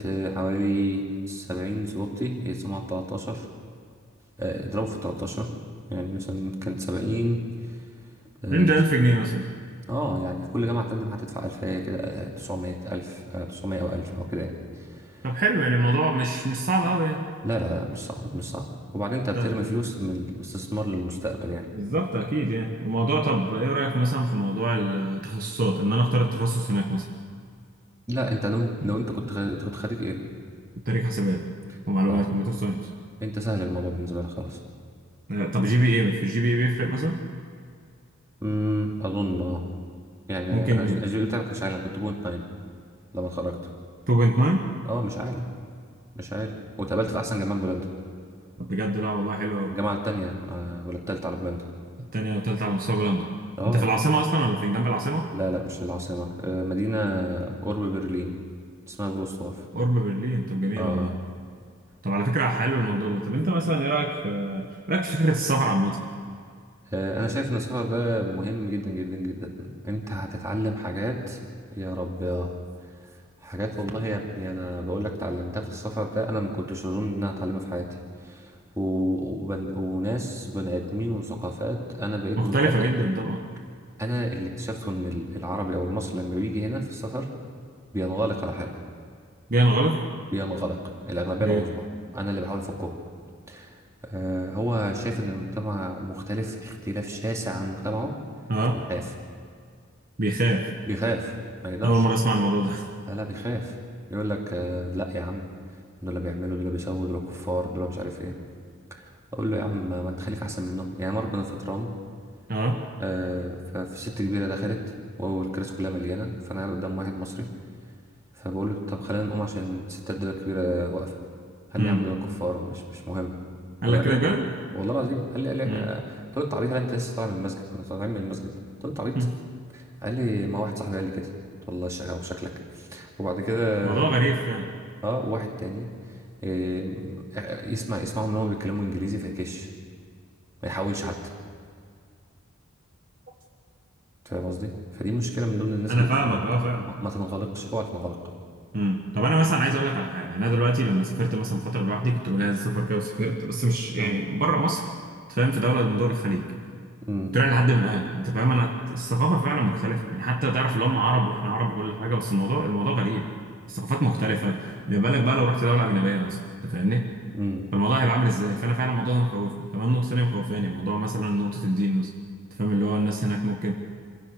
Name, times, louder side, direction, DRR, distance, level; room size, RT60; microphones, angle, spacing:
voice 1, 0.0-3.5 4.4-5.5 5.9-7.4 7.7-7.8 8.4-8.7 9.9-15.3 17.4-18.7 18.9-21.7 28.1-30.2 32.1-32.2 33.2-34.6 38.4-39.6 40.3-42.4 43.1-43.6 44.9-45.4 46.1-47.9 49.7-51.6 53.6-54.0 55.3-58.3 58.9-59.7 60.8-61.1 66.9-71.4 71.7-72.5 73.4-77.9 78.2-82.6 84.0-87.3 87.9-88.8 90.3-91.8 92.1-93.0 93.5-93.8 94.0-98.1 98.9-99.0 100.9-101.4 101.6-102.0 103.1-103.8 104.1-105.5 106.0-108.3 108.9-111.9 113.0-114.8 115.2-117.5 118.4-121.2 121.7-123.3 123.9-124.2 124.7-128.5 128.8-129.2 129.7-131.3 131.7-134.1 135.0-135.9 136.4-139.7 140.6-141.3 144.2-146.4 146.8-148.2 154.0-154.2 157.0-157.3 167.4-167.6, equal, 15° right, 0 dB, 2.5 m, -29 dB
voice 2, 8.5-9.5 15.2-17.2 19.3-19.5 21.7-27.1 28.8-28.9 30.9-31.4 31.9-32.8 35.3-37.2 40.5-41.0 44.1-44.6 48.6-49.7 52.0-53.3 53.6-55.3 59.7-61.1 62.0-66.1 82.4-83.4 89.5-90.0 91.4-91.6 98.5-98.8 100.2-100.7 101.8-102.8 112.5-112.8 121.8-122.1 123.8-124.5 125.6-125.9 129.2-129.3 133.8-134.7 145.9-146.9 148.7-154.8 155.3-156.5 157.3-163.3 163.7-167.1 167.7-172.1 172.6-173.7, right 1 dB, 45° right, 1 dB, 1.3 m, -24 dB
26.0 x 16.5 x 6.7 m, 2.1 s
head